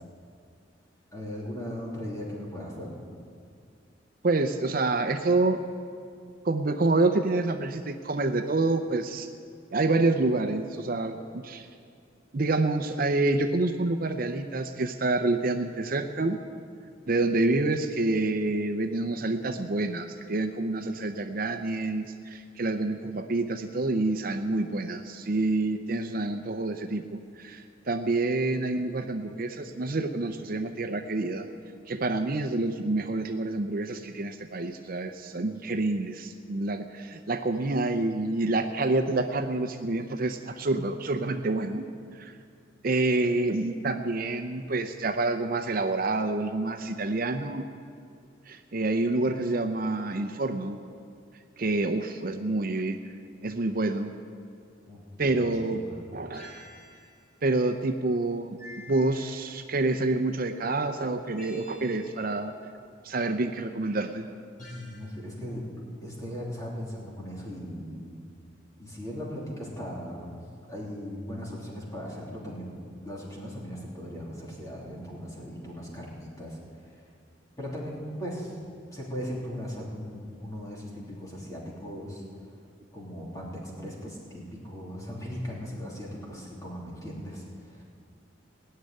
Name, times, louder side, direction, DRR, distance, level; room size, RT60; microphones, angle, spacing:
voice 1, 1.1-2.9 54.9-55.3 55.6-56.0 64.6-65.7 66.0-68.2 68.8-70.4 70.7-77.0 77.6-78.6 78.9-82.2 82.9-87.8, equal, 20° left, -4 dB, 3.1 m, -38 dB
voice 2, 4.2-5.6 6.4-9.3 9.7-11.7 12.3-16.4 17.1-31.5 31.9-42.4 42.8-47.6 48.5-50.8 51.6-53.0 53.4-54.1 55.2-55.8 56.1-56.7 57.4-58.6 58.9-62.5 63.0-64.3, right 2 dB, 50° right, 6 dB, 0.6 m, -27 dB
Cute Magic Sounds, 56.3-57.3 58.6-59.5 61.4-62.3 64.6-65.1, left 2 dB, 45° left, 4.2 m, -49 dB
18.0 x 6.6 x 9.9 m, 2.3 s
head